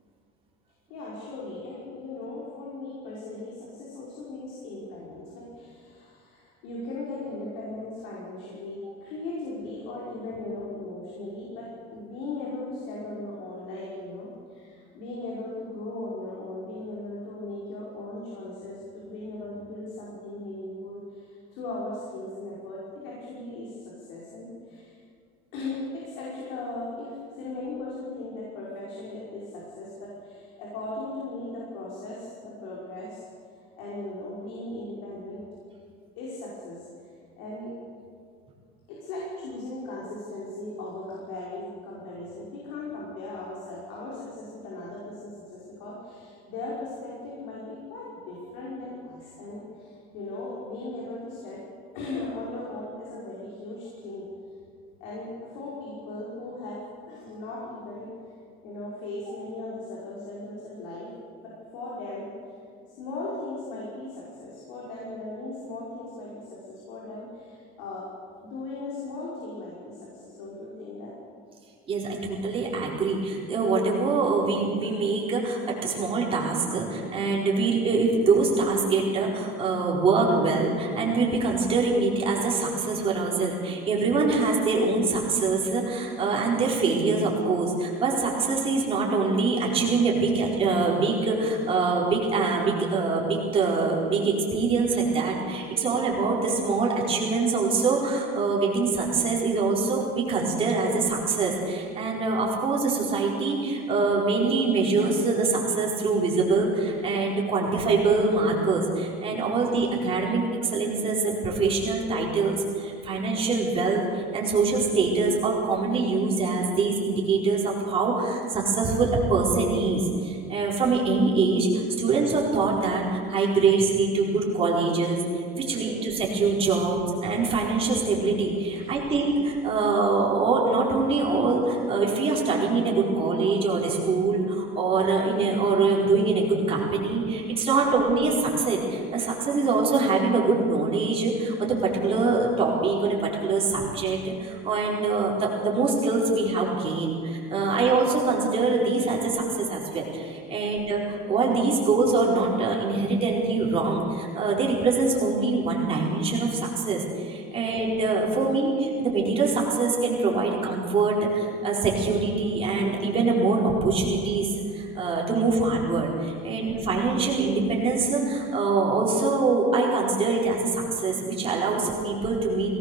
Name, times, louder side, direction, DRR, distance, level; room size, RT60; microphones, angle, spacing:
voice 1, 0.9-24.9 25.5-33.2 33.8-35.4 36.2-36.9 37.4-37.7 38.9-47.6 47.9-51.6 51.9-54.2 55.0-56.8 57.1-58.1 58.6-61.1 61.4-62.3 63.0-68.1 68.4-71.1 88.3-88.4 95.7-96.0 98.7-98.8 109.5-109.6 120.6-120.7 125.6-126.0 128.7-128.9 137.6-138.0 147.6-147.8 150.6-150.8 157.5-157.7 165.3-165.6 166.5-166.7, left 2 dB, 85° left, -5 dB, 5.7 m, -38 dB
voice 2, 71.9-172.7, right 3 dB, 25° right, -3 dB, 4.5 m, -24 dB
22.5 x 19.5 x 6.8 m, 2.2 s
cardioid pair, 175°, 21 cm